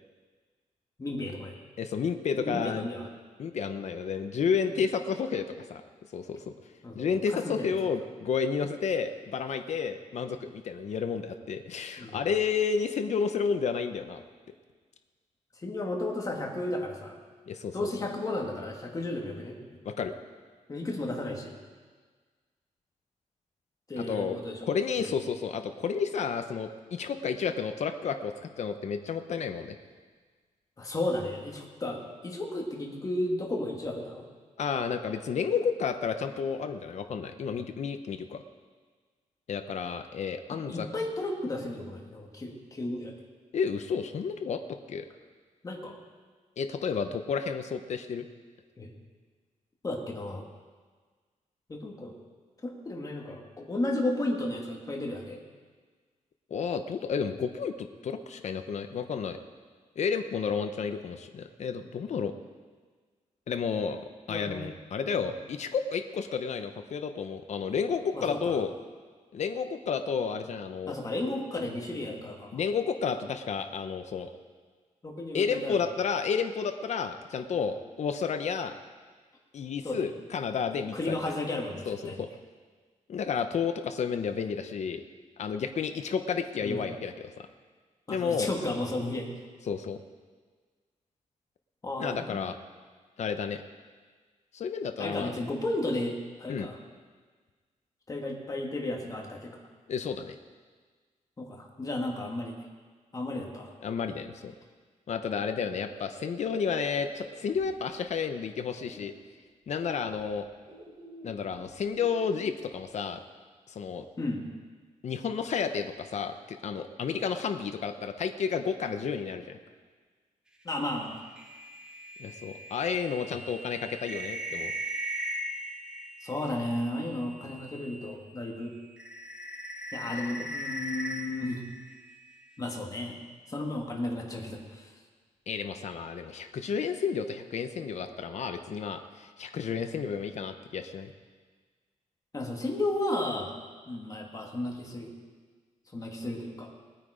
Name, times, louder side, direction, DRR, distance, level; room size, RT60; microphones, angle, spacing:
voice 1, 1.0-1.5 2.4-3.1 6.8-7.7 12.0-12.2 15.6-17.2 17.7-19.6 20.7-21.5 23.9-24.6 30.8-34.3 40.5-43.1 45.6-46.0 48.8-48.9 49.8-50.4 51.7-52.1 52.6-55.4 64.3-64.7 68.1-68.6 70.9-72.6 75.0-75.8 79.8-80.1 80.9-82.2 86.6-86.8 88.1-89.3 91.8-92.4 95.0-96.8 98.1-99.5 101.4-102.6 103.1-103.7 114.2-114.5 120.6-121.2 126.2-128.7 129.9-131.6 132.6-133.2 133.5-134.9 142.3-143.5 143.9-145.1 145.9-146.7, left 1 dB, 25° left, 0 dB, 2.0 m, -33 dB
voice 2, 1.8-2.9 3.4-5.8 6.1-6.5 6.9-14.2 17.5-17.7 19.8-20.1 24.0-24.4 24.6-29.8 34.6-38.4 39.5-40.9 43.5-45.0 46.6-48.2 56.5-59.4 60.0-62.3 63.5-64.0 64.3-68.7 69.3-70.9 72.5-74.3 75.3-78.8 79.5-81.1 81.9-82.3 83.1-85.0 85.4-87.5 88.1-88.8 89.7-90.0 92.0-92.6 93.2-93.6 94.5-95.4 96.5-96.7 99.9-100.3 103.8-104.5 105.1-109.1 109.7-110.5 111.2-113.2 113.7-114.0 115.0-119.6 122.2-124.7 135.5-141.1, left 6 dB, 60° left, 7 dB, 0.8 m, -31 dB
sound 1, 105.9-108.1 108.6-109.1 109.7-112.8, right 1 dB, 45° right, 3.0 m, -49 dB
sound 2, 121.4-128.2 128.5-132.6, equal, 5° right, 1.1 m, -39 dB
20.0 x 9.0 x 5.0 m, 1.5 s
wide cardioid pair, 150°, 13 cm